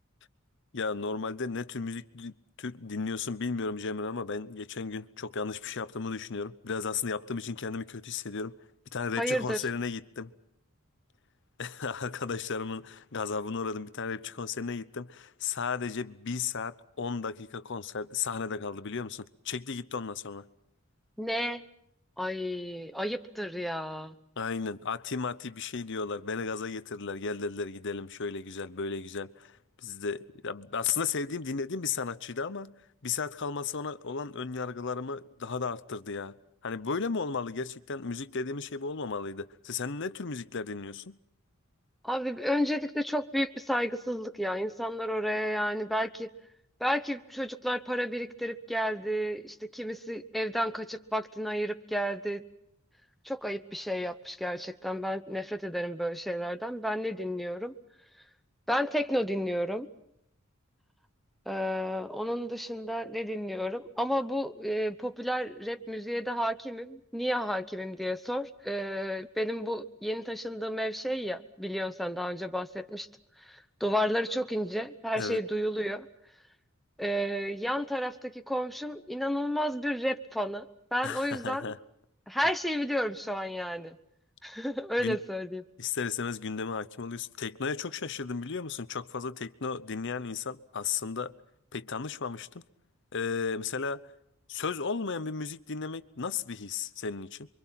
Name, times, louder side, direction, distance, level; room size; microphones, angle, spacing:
voice 1, 0.7-8.5 8.9-10.3 11.6-20.5 24.4-36.4 36.6-41.2 75.2-75.4 81.0-81.8 85.0-85.2 85.8-91.3 91.7-92.5 93.1-94.1 94.5-97.5, left 5 dB, 60° left, 0.9 m, -34 dB
voice 2, 9.2-9.6 21.2-21.6 22.2-24.1 42.0-46.3 46.8-52.4 53.2-57.7 58.7-59.9 61.5-73.1 73.5-76.1 77.0-81.7 82.3-84.0 84.4-85.6, equal, ahead, 0.9 m, -32 dB
28.0 x 24.5 x 5.8 m
head